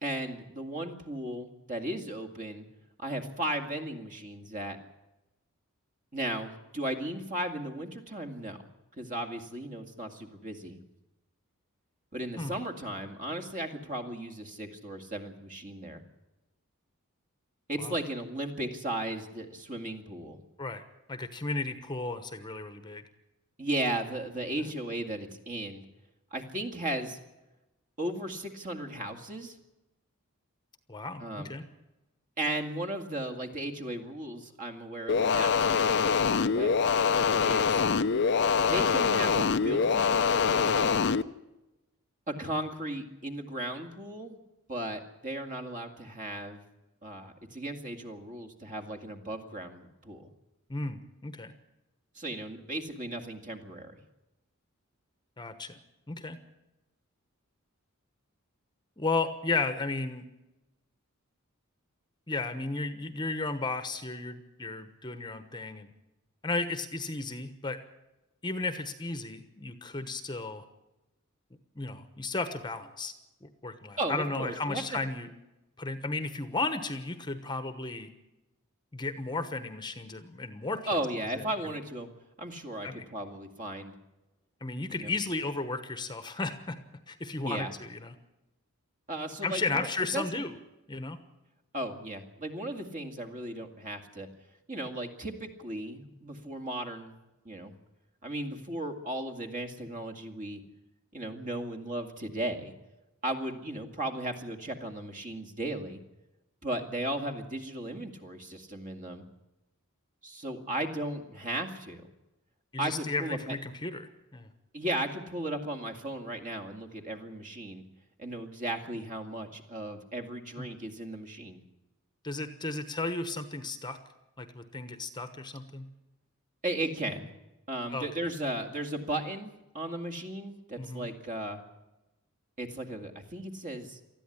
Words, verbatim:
And the one pool that is open, I have five vending machines at. Now, do I need five in the wintertime? No, because obviously, you know, it's not super busy. But in the Hmm. summertime, honestly, I could probably use a sixth or a seventh machine there. It's Wow. like an Olympic-sized swimming pool. Right. Like a community pool. It's like really, really big. Yeah, the the H O A that it's in, I think has over six hundred houses. Wow. Um, Okay. and one of the like the H O A rules I'm aware of is that they can have built a concrete in the ground pool, but they are not allowed to have. Uh, it's against the H O A rules to have like an above ground pool. Mm, okay. So you know, basically nothing temporary. Gotcha. Okay. Well, yeah. I mean, yeah. I mean, you're you're your own boss. You're you're you're doing your own thing, and I know it's it's easy, but even if it's easy, you could still, you know, you still have to balance w- work and life. I Oh, don't of know like course. how You much have to. time you put in. I mean, if you wanted to, you could probably get more vending machines and, and more Oh people. yeah, if I wanted to, I'm sure I I could mean, probably find. I mean, you could You know, easily overwork yourself if you wanted yeah. to. You know, Uh, so I'm like sure. I'm one, sure it some doesn't. do. You know. Oh yeah, like one of the things I really don't have to, you know, like typically before modern, you know, I mean before all of the advanced technology we, you know, know and love today, I would, you know, probably have to go check on the machines daily, but they all have a digital inventory system in them, so I don't have to. You I just could see pull everything up, from your computer. Yeah. yeah, I could pull it up on my phone right now and look at every machine and know exactly how much of every drink is in the machine. Does it does it tell you if something's stuck? Like if a thing gets stuck or something? It, it can. Um, th- Okay. there's a there's a button on the machine that's hmm like uh, it's like a I think it says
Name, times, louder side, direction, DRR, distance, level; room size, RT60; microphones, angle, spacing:
voice 1, 0.0-2.7 3.0-4.8 6.1-8.6 9.0-10.8 12.1-16.0 17.7-20.4 23.6-25.8 26.3-27.2 28.0-29.6 31.2-31.5 32.4-36.8 37.4-37.8 38.6-40.9 42.3-44.4 44.7-46.6 47.0-50.3 52.1-54.0 74.0-74.8 80.9-82.1 82.4-83.9 84.9-85.1 87.4-87.7 89.1-89.9 90.1-90.4 91.7-94.3 94.7-97.1 97.4-97.7 98.2-100.6 101.1-102.7 103.2-106.0 106.6-109.2 110.2-112.1 112.8-113.6 114.7-117.8 118.2-121.6 126.6-127.3 127.7-131.6 132.6-134.0, right 1 dB, 35° right, 5 dB, 2.3 m, -36 dB
voice 2, 21.1-23.0 24.6-24.7 30.9-31.7 50.7-51.5 55.4-55.8 56.1-56.4 59.0-60.3 62.3-65.9 66.4-67.8 68.4-70.6 71.7-73.1 73.4-75.3 75.8-78.1 78.9-80.9 81.3-81.8 82.8-83.0 84.6-88.1 89.4-90.5 90.9-91.2 112.7-114.5 120.6-120.7 122.2-124.0 124.4-125.9 127.9-128.1 130.8-131.1, left 3 dB, 20° left, 10 dB, 1.1 m, -34 dB
sound 1, 35.1-41.2, left 6 dB, 55° left, 0.6 m, -25 dB
20.0 x 14.0 x 10.0 m, 0.98 s
head